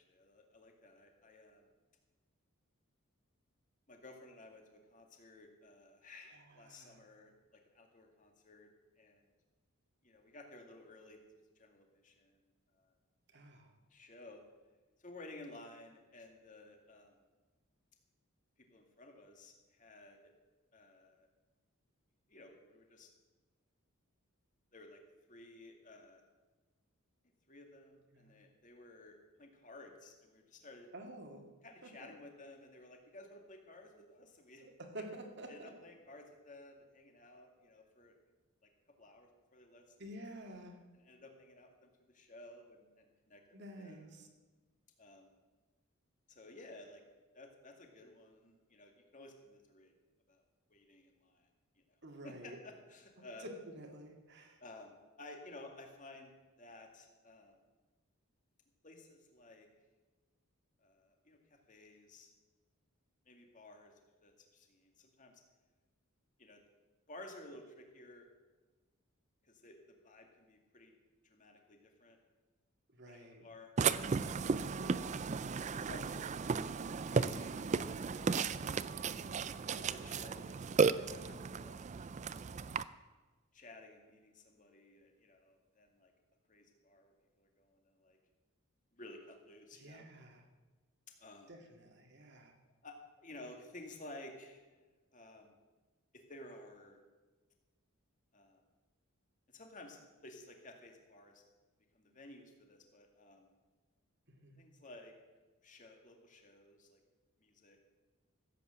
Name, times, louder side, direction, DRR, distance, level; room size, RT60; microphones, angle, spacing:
voice 1, 0.0-1.7 3.9-8.7 9.0-9.3 10.0-11.2 11.6-12.4 12.7-12.9 13.9-14.4 15.0-17.1 18.7-20.3 20.7-21.3 22.3-23.1 24.7-25.0 25.3-26.2 27.5-30.9 31.6-34.6 35.5-38.2 39.0-40.1 40.9-44.3 45.0-45.3 46.3-47.0 47.3-49.9 50.3-50.4 50.7-51.5 52.2-53.4 54.6-56.3 56.6-57.6 58.8-59.7 60.8-61.4 61.7-62.3 63.3-63.9 64.2-65.3 66.4-66.6 67.1-68.3 69.4-70.9 71.2-72.2 73.1-74.2 74.8-75.1 75.8-76.2 76.7-77.6 77.9-78.6 79.0-79.4 79.7-81.8 83.5-86.1 86.5-88.2 88.9-90.1 91.2-91.6 92.8-94.7 95.1-95.5 96.1-97.0 98.3-98.6 99.5-101.4 101.9-103.5 104.6-105.1 105.6-107.0 107.4-107.8, left 2 dB, 35° left, 3 dB, 2.2 m, -55 dB
voice 2, 6.3-7.0 13.3-13.7 28.1-28.3 30.9-31.5 31.8-32.1 34.6-35.7 40.0-40.8 43.5-44.3 52.0-52.6 53.4-54.6 72.9-73.5 74.7-75.3 89.7-90.4 91.5-92.5 104.3-104.6, right 1 dB, 55° right, 3 dB, 2.1 m, -50 dB
Burping eructation, 73.8-82.8, right 5 dB, 35° right, 0.4 m, -35 dB
15.5 x 8.3 x 7.8 m, 1.3 s
head